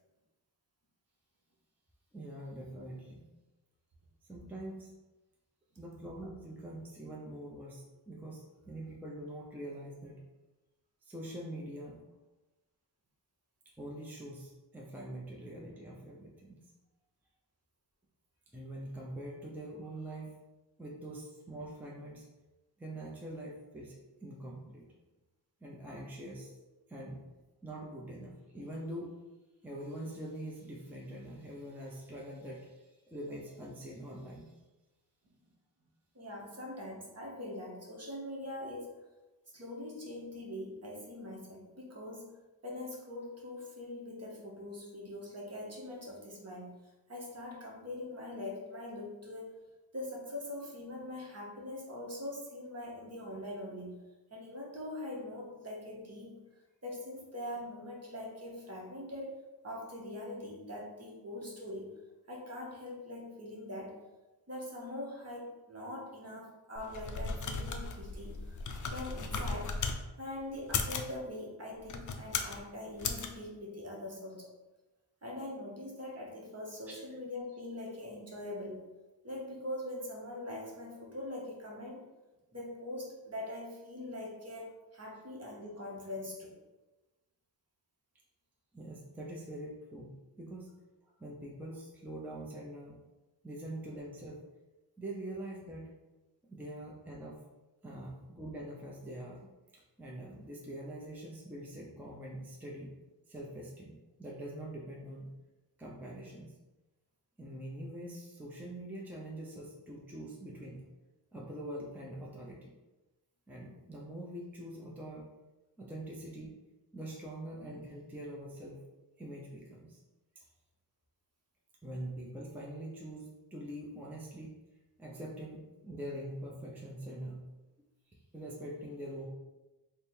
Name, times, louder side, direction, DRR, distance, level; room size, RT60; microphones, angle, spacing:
voice 1, 2.1-3.2 4.3-4.9 5.8-10.2 11.0-12.0 13.8-16.6 18.5-20.4 20.8-22.3 22.8-24.9 25.6-26.6 26.9-27.3 27.6-29.1 29.6-34.6 76.9-77.0 88.7-90.7 91.2-93.0 93.4-94.4 95.0-95.9 96.5-97.4 97.8-102.9 103.3-105.3 105.8-106.6 107.4-110.9 111.3-112.7 113.5-115.2 115.8-116.6 116.9-118.8 119.2-120.0 120.4-120.5 121.8-124.6 125.0-127.5 128.3-129.3, right 1 dB, 5° right, -3 dB, 0.5 m, -44 dB
voice 2, 36.1-38.9 39.5-42.4 42.6-49.5 49.9-54.0 54.3-56.4 56.8-59.4 59.6-61.9 62.3-64.0 64.5-68.6 68.9-69.8 70.2-74.5 75.2-78.8 79.2-82.0 82.5-86.5, left 1 dB, 40° right, -2 dB, 1.0 m, -43 dB
sound 1, 66.8-70.0 70.6-71.1 71.8-72.6 73.0-73.3, left 4 dB, 50° left, 0.5 m, -36 dB
3.5 x 2.2 x 4.4 m, 1.1 s
wide cardioid pair, 100°, 41 cm